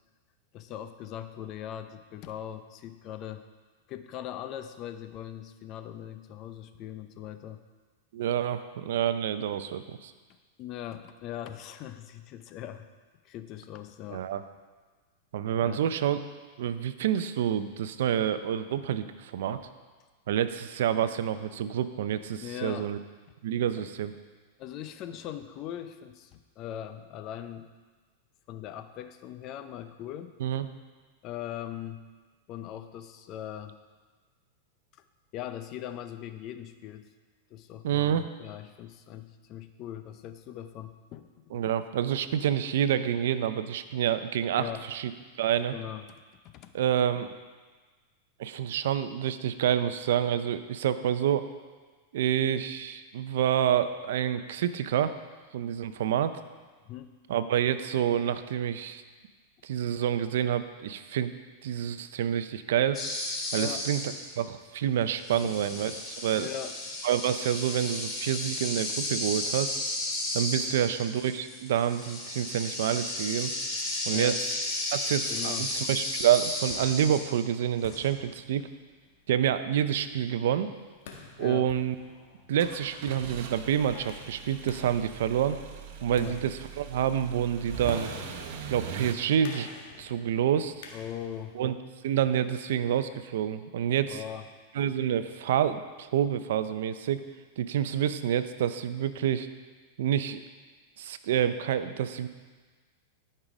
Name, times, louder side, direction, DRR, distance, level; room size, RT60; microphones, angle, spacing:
voice 1, 0.5-3.4 3.9-7.6 10.6-12.9 13.2-14.2 15.6-15.9 22.4-22.9 24.6-27.7 28.5-30.3 31.2-32.0 32.5-33.8 35.3-37.1 37.5-41.6 44.6-44.9 45.7-46.1 46.4-46.7 56.8-57.1 63.6-63.9 65.3-65.9 66.4-66.8 70.7-70.9 74.1-74.4 75.3-75.7 81.4-81.7 86.1-86.4 90.9-91.6 94.1-94.5, left 10 dB, 40° left, 10 dB, 0.6 m, -40 dB
voice 2, 8.1-10.1 14.1-14.4 15.3-16.2 16.6-19.6 20.3-23.0 23.4-24.1 30.4-30.7 37.8-38.2 41.5-45.1 45.4-45.7 46.7-47.3 48.4-51.5 52.1-55.1 55.5-56.4 57.3-59.0 59.6-61.3 61.6-63.0 63.5-64.0 64.4-66.5 67.0-69.8 70.3-73.5 74.1-74.4 74.9-78.7 79.3-80.7 81.4-81.9 82.5-85.6 86.0-88.1 88.7-89.7 90.0-90.8 91.5-91.8 92.0-94.2 94.7-97.3 97.6-99.5 100.0-100.4 101.0-102.3, right 10 dB, 75° right, 11 dB, 0.6 m, -28 dB
sound 1, 62.9-64.3 65.1-77.3 77.8-78.0, left 1 dB, 25° left, 2.5 m, -33 dB
sound 2, 76.4-91.5, left 5 dB, 65° left, 1.6 m, -49 dB
sound 3, 82.6-89.1, right 7 dB, 55° right, 0.9 m, -41 dB
12.5 x 5.6 x 5.0 m, 1.4 s
supercardioid pair, 135°, 0 cm